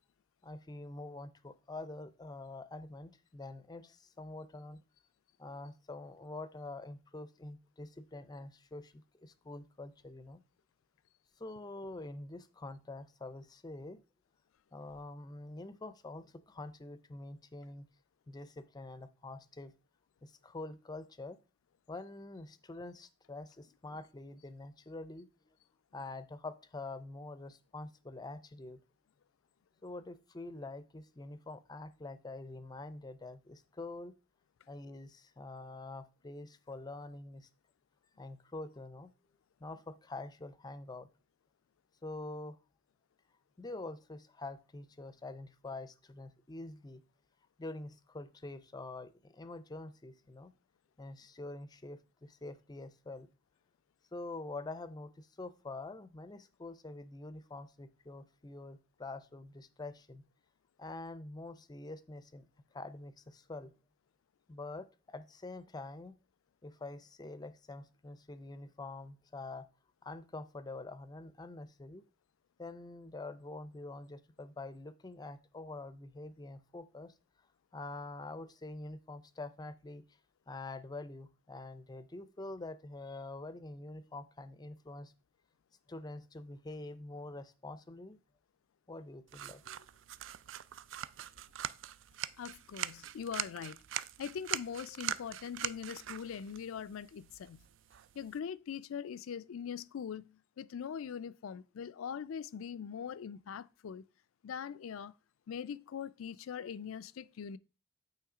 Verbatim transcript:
If we move on to other uh, element, then it's somewhat on uh, somewhat uh, improves in discipline and social school culture. You know. So in this context, I will say um, uniforms also contribute to maintaining discipline and a positive school culture. When students dress smartly, they naturally adopt a more responsible attitude. So what I feel like is uniform act like I reminded that school is a place for learning is- and growth, you know, not for casual hangout. So they also help teachers identify students easily during school trips or emergencies, you know, and ensuring safety safety as well. So what I have noticed so far, many schools have with uniforms report fewer classroom distraction and more seriousness in academics as well. But at the same time, if I say like some students feel uniforms are uncomfortable or un- unnecessary, then that won't be wrong just because by looking at overall behavior and focus, uh, I would say uniforms definitely add value. And uh, do you feel that uh, wearing a uniform can influence students to behave more responsibly? What do you think like? Of course, you are right. I think the most important thing in the school environment itself. A great teacher is a- in a school with no uniform will always be more impactful than a mediocre teacher in a strict uniform.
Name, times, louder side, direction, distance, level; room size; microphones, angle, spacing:
voice 1, 0.4-4.8 5.4-10.4 11.4-14.0 14.7-17.9 18.3-19.7 20.2-21.4 21.9-25.5 25.9-28.8 29.8-34.1 34.7-37.5 38.2-39.1 39.6-41.1 42.0-42.6 43.6-47.0 47.6-50.5 51.0-53.3 54.1-60.2 60.8-62.5 62.7-63.7 64.5-66.1 66.6-69.7 70.0-72.0 72.6-77.1 77.7-80.0 80.5-85.1 85.9-88.2 88.9-89.6, left 2 dB, 20° left, 0.5 m, -46 dB
sound 1, 89.3-98.4, right 11 dB, 65° right, 0.3 m, -42 dB
voice 2, 92.4-93.8 94.2-97.6 98.1-104.1 104.4-105.1 105.5-107.6, left 7 dB, 80° left, 0.4 m, -42 dB
8.6 x 3.1 x 4.9 m
head